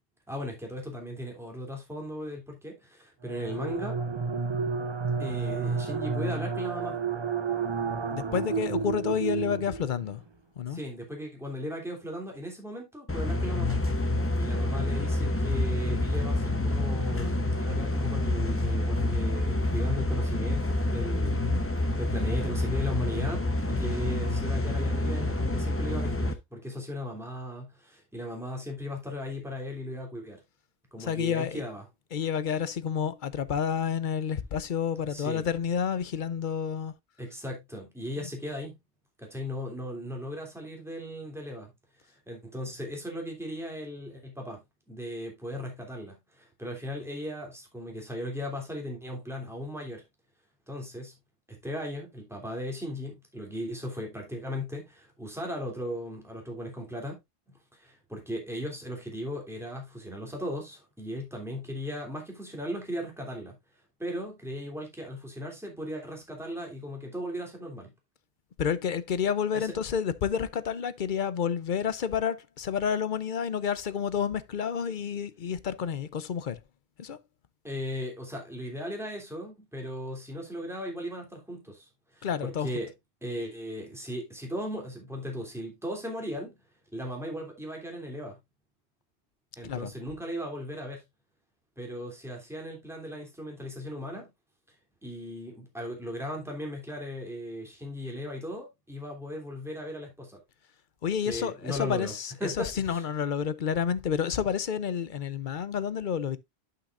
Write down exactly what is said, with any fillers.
Ah, bueno, es que todo esto también tiene otro trasfondo del por qué. Pero en el manga, eh, Shinji puede hablar con la mamá. Después de que ocurre todo y él le va a quedar flotando, ¿o no? Sí, después que cuando el Eva quedó flotando, en ese momento puede hablar con la mamá. Y la mamá le dice que ella va a ser como, va a quedar como con el, eh, bueno, que cuidando el conocimiento del, del planeta, no sé qué, de la humanidad, que se iba a quedar allá arriba y que siempre lo iba a vigilar. Porque eso hacía una mamá, y la mamá siempre iba a estar ahí para él y lo iba a cuidar. O Como sea que que ella, él quedaba. ella va a quedar así como atrapada en el espacio para toda la Sí, eternidad, vigilando. exacto. Y ella se queda ahí, ¿cachai? No, no, no logra salir del, del Eva. Entonces, eso es lo que quería el, el papá, de poder rescatarla. Pero al final ella como que sabía lo que iba a pasar y tenía un plan aún mayor. Entonces, este gallo, el papá de Shinji, lo que hizo fue prácticamente usar al otro, a los otros buenos con plata, porque ellos, el objetivo era fusionarlos a todos, y él también quería, más que fusionarlos, quería rescatarla. Pero creía igual que al fusionarse podría rescatarla y como que todo volviera a ser normal. Pero él, que- él quería volver Ese, entonces, después de rescatarla, quería volver a separar, separar a la humanidad y no quedarse como todos mezclados y, y estar con ella, con su mujer. ¿Eso? eh, o sea, lo ideal era eso, pero si no se lograba, igual iban a estar juntos. Claro, todos juntos. Porque eh, eh, si, si todos, mo- ponte tú, si todos se morían, la mamá igual iba a quedar en el Eva. Claro. Entonces nunca la iba a volver a ver. Pero si hacían el plan de la instrumentalización humana y al- lograban también mezclar eh, eh, Shinji y el Eva y todo, iba a poder volver a ver a la esposa. Oye, y eso, Que no eso lo logró. aparece, eso sí, no, no lo logró claramente, pero eso aparece en el, en el manga, ¿dónde lo, lo vi?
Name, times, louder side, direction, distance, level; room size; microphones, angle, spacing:
voice 1, 0.3-4.0 5.2-7.0 10.7-13.8 14.1-30.4 30.9-31.8 35.1-35.5 37.2-38.7 39.2-41.7 42.0-44.6 44.9-50.0 50.7-51.1 51.6-57.2 57.7-63.5 64.0-67.9 69.5-69.7 77.6-82.9 83.2-86.5 86.9-88.4 89.6-91.0 91.8-94.3 95.0-100.4 101.2-102.1 102.4-103.1, equal, ahead, 2.8 m, -37 dB
sound 1, 3.2-10.2, right 5 dB, 35° right, 0.5 m, -31 dB
voice 2, 8.1-10.2 10.6-10.8 31.0-31.6 32.1-36.9 68.6-76.6 77.0-77.2 82.2-82.7 89.6-89.9 101.0-106.4, left 7 dB, 55° left, 0.7 m, -30 dB
sound 2, 13.1-26.3, left 2 dB, 15° left, 0.7 m, -28 dB
11.5 x 5.8 x 2.5 m
omnidirectional pair, 1.1 m